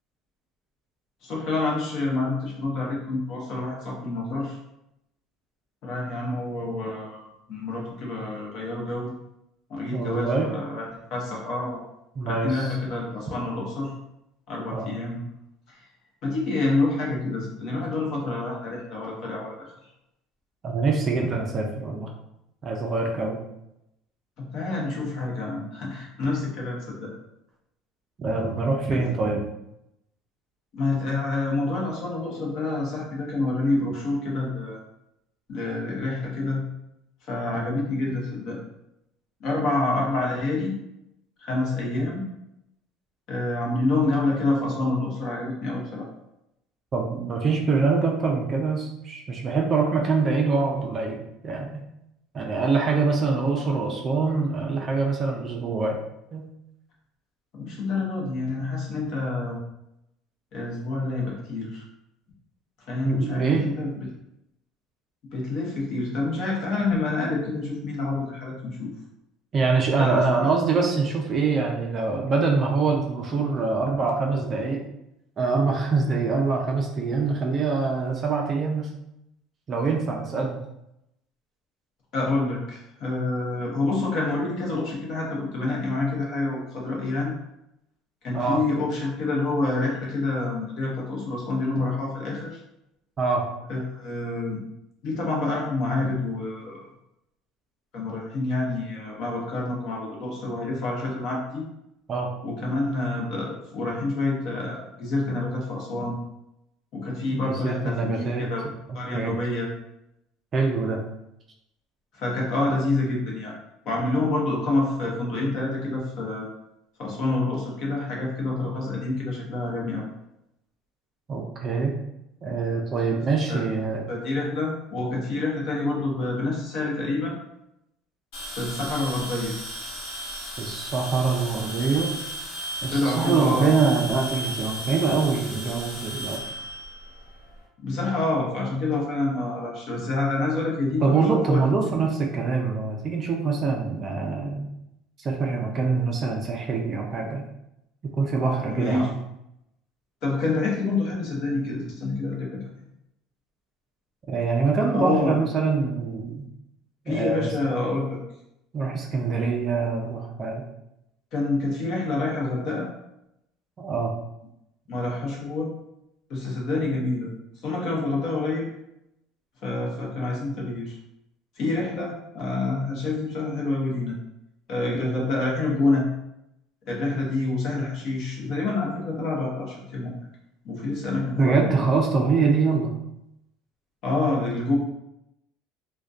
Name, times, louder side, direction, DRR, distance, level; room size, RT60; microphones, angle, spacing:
voice 1, 1.2-4.6 5.8-9.2 9.7-10.8 11.1-11.8 12.3-13.9 14.5-15.2 15.7-15.8 16.2-19.5 24.4-27.1 28.9-29.1 30.7-34.8 35.5-36.6 37.3-38.6 39.4-40.7 41.4-42.3 43.3-46.1 57.5-59.6 60.5-61.8 62.9-64.1 65.3-68.9 70.0-70.5 82.1-87.3 88.2-92.6 93.7-94.6 95.0-96.8 97.9-101.6 102.4-106.2 106.9-109.7 112.1-113.6 113.8-116.5 117.0-120.0 123.5-123.6 124.1-127.4 128.5-129.5 132.9-133.7 137.8-141.6 148.7-149.1 150.2-152.8 154.9-155.4 157.1-158.2 161.3-162.9 164.9-165.7 166.3-167.3 167.6-168.7 169.6-171.0 171.6-174.2 174.7-176.1 176.9-180.1 180.6-181.8 184.0-184.8, left 2 dB, 45° left, -2 dB, 0.7 m, -27 dB
voice 2, 9.9-10.5 12.2-12.7 14.7-14.9 20.6-22.1 22.6-23.4 28.2-29.5 46.9-51.8 52.3-56.0 56.3-56.5 63.0-63.7 69.5-74.8 75.4-78.9 79.7-80.6 88.3-88.6 93.2-93.4 102.1-102.3 107.3-108.4 108.9-109.3 110.5-111.0 121.3-122.0 122.4-124.0 130.6-132.1 132.8-136.4 141.0-144.7 145.2-147.4 148.2-149.2 154.3-156.4 157.1-157.5 158.7-160.6 163.8-164.1 181.4-182.9, right 4 dB, 25° right, 1 dB, 0.3 m, -24 dB
sound 1, 128.3-137.6, equal, 80° left, 0.8 m, -35 dB
2.5 x 2.1 x 2.3 m, 0.84 s
cardioid pair, 165°, 0 cm